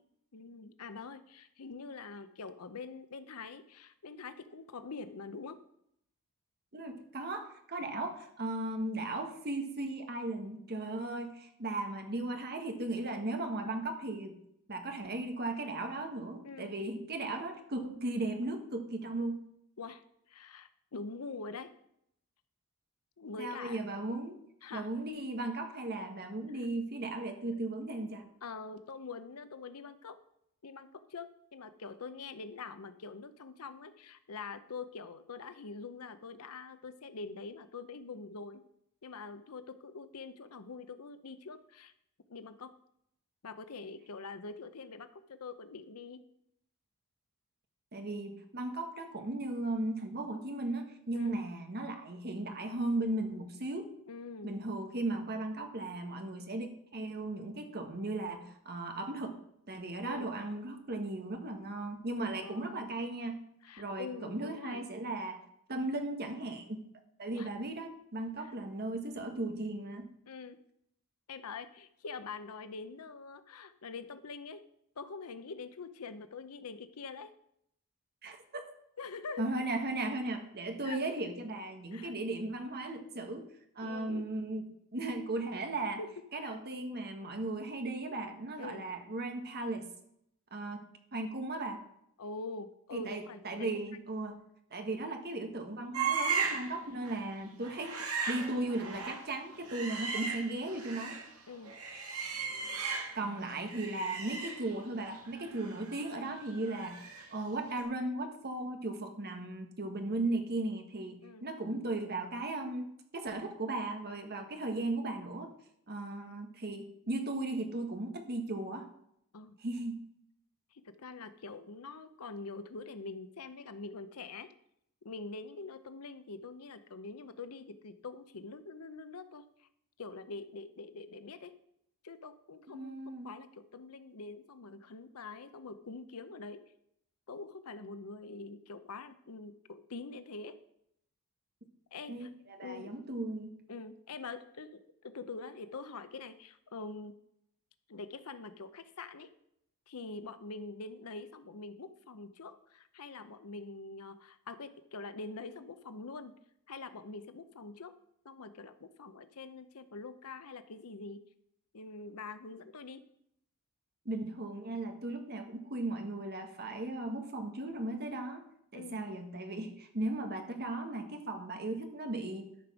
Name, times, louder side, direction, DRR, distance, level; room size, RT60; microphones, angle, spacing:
voice 1, 0.3-5.6 16.4-16.7 19.8-20.0 20.3-21.7 23.2-23.9 24.6-24.9 28.4-30.2 30.6-38.6 39.0-41.9 42.3-42.7 43.4-46.2 51.2-51.3 54.1-54.5 60.0-60.3 62.4-62.9 63.6-64.8 67.3-67.5 68.4-68.5 70.3-70.6 71.3-74.6 75.0-77.3 79.0-79.5 80.8-81.0 81.9-82.1 83.8-84.2 86.0-86.1 86.4-86.6 88.6-88.8 92.2-93.7 101.5-101.7 111.2-111.5 119.3-119.6 120.7-124.5 125.0-129.7 130.0-131.5 132.0-133.0 133.2-136.6 137.3-140.6 141.9-142.3 142.6-143.0 143.7-144.7 145.0-147.1 147.9-149.3 149.9-156.3 156.7-157.9 158.2-161.2 161.7-163.0 168.7-169.0, left 4 dB, 80° left, 12 dB, 0.7 m, -45 dB
voice 2, 6.7-14.4 14.7-19.5 23.4-24.4 24.7-28.2 47.9-53.9 54.4-56.7 56.9-59.3 59.7-63.5 63.8-65.4 65.7-66.8 67.2-70.1 78.2-78.6 79.4-83.5 83.7-86.0 86.3-89.9 90.5-90.8 91.1-91.8 92.9-94.4 94.7-98.0 98.3-101.2 103.1-115.5 115.9-118.9 119.6-120.1 132.7-133.4 142.1-143.6 164.0-168.4 168.7-172.5, right 2 dB, 45° right, 5 dB, 1.4 m, -37 dB
sound 1, 95.9-96.7 97.0-97.2 97.6-101.3 101.6-103.3 103.6-107.4 107.6-107.8, right 5 dB, 70° right, 2.1 m, -37 dB
12.5 x 5.2 x 6.1 m, 0.73 s
head